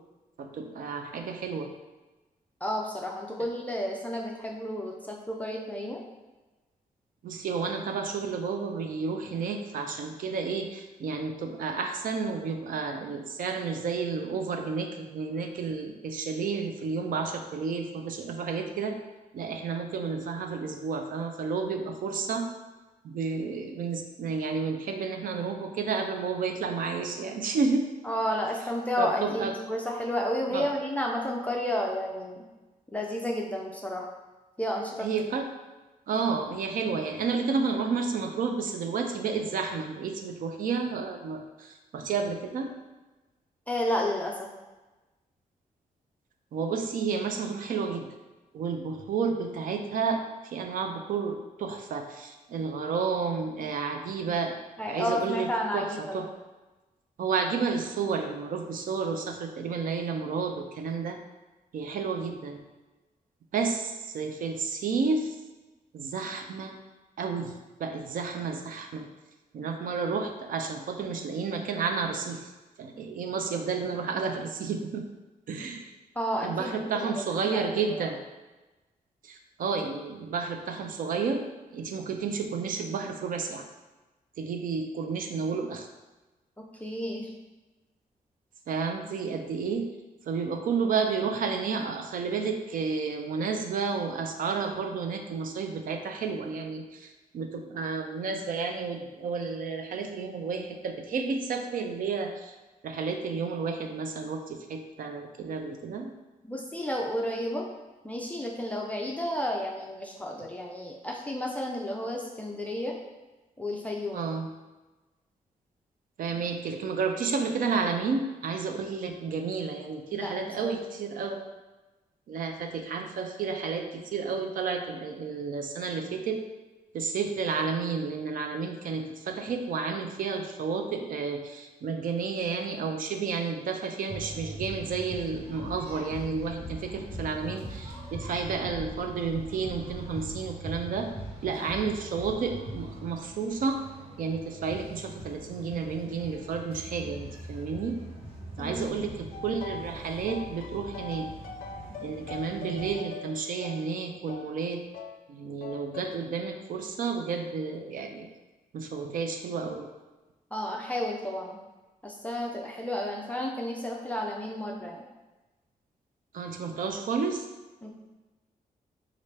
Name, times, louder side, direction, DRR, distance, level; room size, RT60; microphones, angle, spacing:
voice 1, 0.4-1.7 7.2-19.0 19.3-22.5 23.0-27.9 29.0-29.5 30.5-30.7 35.0-35.5 36.1-42.7 46.5-48.1 48.5-54.6 54.9-56.3 57.2-61.2 61.7-62.6 63.5-65.4 65.9-66.8 67.2-69.1 69.5-72.5 72.8-75.0 75.5-75.9 76.4-78.2 79.2-83.6 84.4-85.9 88.7-89.9 90.3-102.5 102.8-106.1 114.1-114.5 116.2-121.4 122.3-126.4 126.9-141.1 141.4-143.9 144.2-148.0 148.6-151.3 152.0-154.8 155.3-158.3 158.7-159.9 166.3-167.5, right 5 dB, 70° right, 4 dB, 0.5 m, -31 dB
voice 2, 2.6-6.0 28.0-32.4 32.9-34.1 34.6-35.1 43.7-44.5 54.8-56.3 76.2-77.7 78.0-78.1 86.6-87.3 106.4-107.7 108.0-113.0 113.6-114.3 120.1-120.7 148.6-148.9 160.5-161.6 162.0-165.1 167.8-167.9, left 1 dB, 10° left, -1 dB, 0.4 m, -32 dB
sound 1, 134.1-152.9, right 1 dB, 40° right, 1.2 m, -42 dB
sound 2, 149.3-150.0 150.3-154.5 154.9-155.2 155.6-156.2, left 3 dB, 75° left, 0.4 m, -41 dB
5.4 x 2.5 x 3.2 m, 1.1 s
wide cardioid pair, 145°, 15 cm